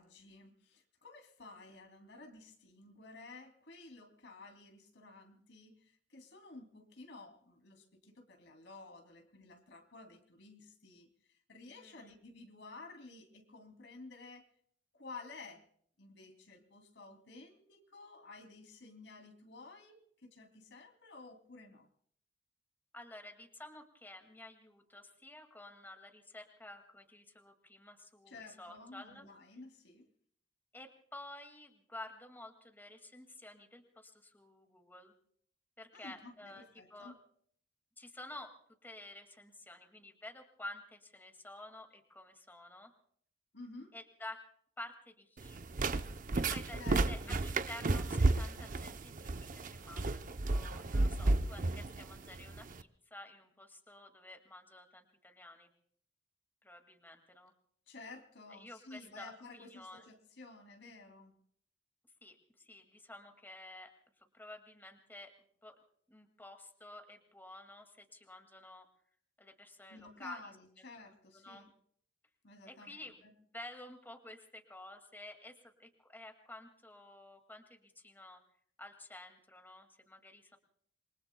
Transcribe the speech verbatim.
come fai ad andare a distinguere quei locali, ristoranti che sono un pochino lo specchietto per le allodole, quindi la trappola dei turisti? Riesci ad Mm. individuarli e comprendere qual è invece il posto autentico? Hai dei segnali tuoi che cerchi sempre oppure no? Allora, diciamo che mi aiuto sia con la ricerca, come ti dicevo prima, sui Certo, social online, sì. e poi guardo molto le recensioni del posto su Google, perché Mm, ok, eh, perfetto. tipo ci sono tutte le recensioni, quindi vedo quante ce ne sono e come sono e Mhm. da parte di chi. E poi vedete all'interno c'è tanta gente tipica che mangia, tipo, non lo so, tu andresti a mangiare una pizza in un posto dove mangiano tanti italiani, probabilmente, no? E Certo, io ho sì, vai questa a fare questa opinione. associazione, vero? Sì, sì, diciamo che f- probabilmente po- un posto è buono se ci mangiano le persone I locali, locali, certo, soprattutto, sì, no? E quindi esattamente. vedo un po' queste cose e, so- e qu- e a quanto, quanto è vicino al centro, no? Se magari sono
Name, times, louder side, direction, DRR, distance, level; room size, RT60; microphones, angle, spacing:
voice 1, 0.0-14.5 14.9-15.7 16.0-21.9 28.3-30.1 35.9-37.2 43.5-44.0 46.7-47.4 57.9-61.3 69.9-71.7 72.4-73.3, left 3 dB, 85° left, 4 dB, 2.8 m, -53 dB
voice 2, 11.7-12.2 22.9-29.3 30.7-35.1 35.8-36.6 36.9-37.1 38.0-38.5 38.8-42.9 43.9-44.5 44.8-45.6 46.3-55.7 56.6-57.5 58.5-60.1 62.2-65.3 65.6-65.8 66.1-68.9 69.4-70.4 71.0-71.7 72.7-78.4 78.8-80.6, left 1 dB, 10° left, 5 dB, 2.1 m, -51 dB
sound 1, 45.4-52.8, right 2 dB, 50° right, 0.7 m, -33 dB
27.5 x 23.0 x 2.2 m, 0.62 s
head